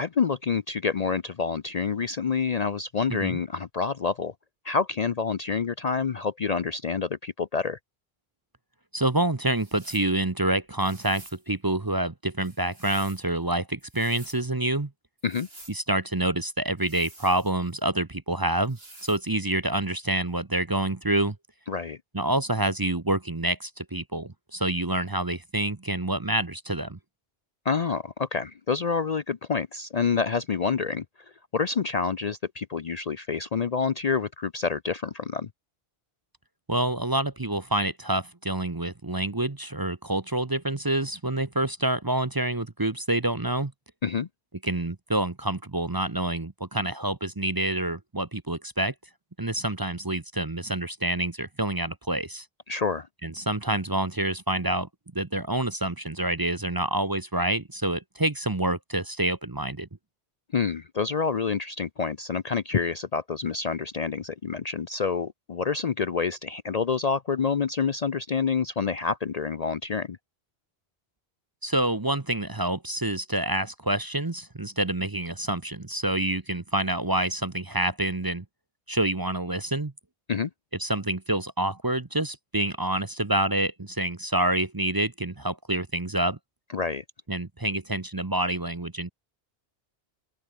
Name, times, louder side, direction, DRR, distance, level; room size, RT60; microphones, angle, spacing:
voice 1, 0.0-4.3 4.6-7.8 15.2-15.5 21.7-22.0 27.6-31.0 31.5-35.5 44.0-44.3 52.7-53.1 60.5-70.2 80.3-80.5 86.7-87.0, left 5 dB, 45° left, 0.6 m, -27 dB
voice 2, 8.9-14.9 15.7-21.4 22.1-27.0 36.7-43.7 44.6-48.9 49.4-52.4 53.2-54.9 55.1-59.9 71.6-78.4 78.9-79.9 80.8-86.4 87.3-89.1, right 1 dB, 20° right, 0.9 m, -27 dB
sound 1, 9.5-10.1 10.8-11.4 12.4-13.3 13.8-14.4 15.2-15.8 16.8-17.8 18.6-19.2, right 2 dB, 70° right, 4.5 m, -49 dB
open air
omnidirectional pair, 1.1 m